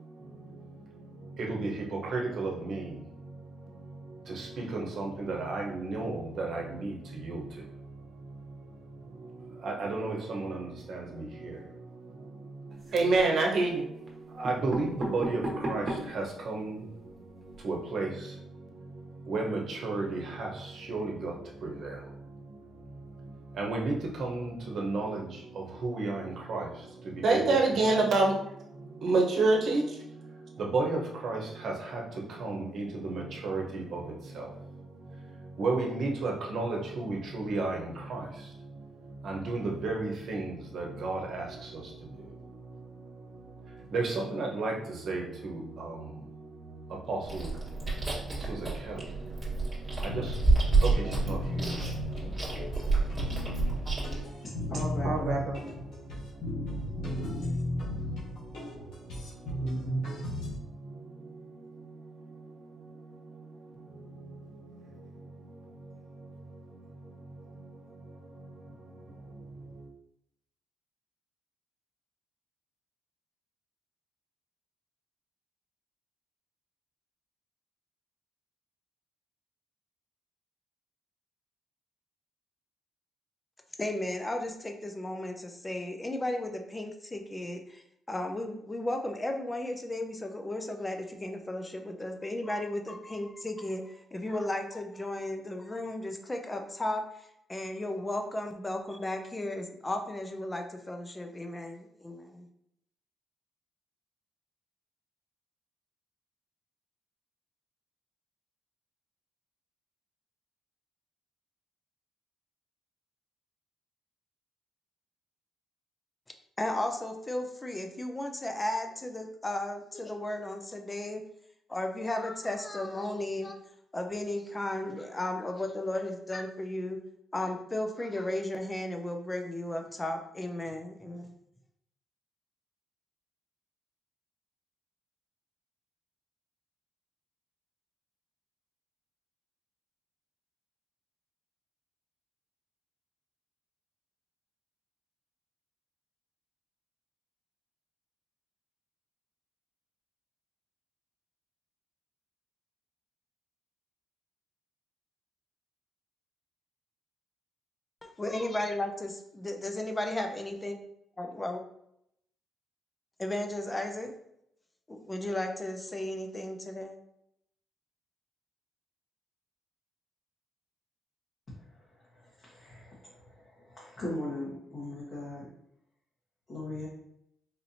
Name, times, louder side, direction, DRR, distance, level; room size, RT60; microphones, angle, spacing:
voice 1, 0.0-54.7 55.0-69.9, right 3 dB, 60° right, 0 dB, 0.9 m, -34 dB
sound 1, 12.7-13.3 14.1-14.2 14.4-16.2 16.7-16.8 17.0-17.1 17.4-17.6, right 1 dB, 40° right, 1.0 m, -35 dB
Chewing mastication, 47.3-54.2, right 3 dB, 15° right, 1.4 m, -29 dB
sound 2, 50.1-60.6, left 1 dB, 85° left, 1.5 m, -35 dB
voice 2, 54.4-55.3 172.1-175.5 176.5-176.9, left 1 dB, 45° left, -8 dB, 1.3 m, -39 dB
voice 3, 83.8-102.5 116.6-121.2 121.7-123.6 123.9-127.0 127.3-131.3 158.0-160.7 161.2-161.6 163.2-164.1 164.9-167.0, left 1 dB, 20° left, 5 dB, 0.5 m, -35 dB
4.3 x 2.7 x 2.7 m, 0.76 s
cardioid pair, 90°, 0 cm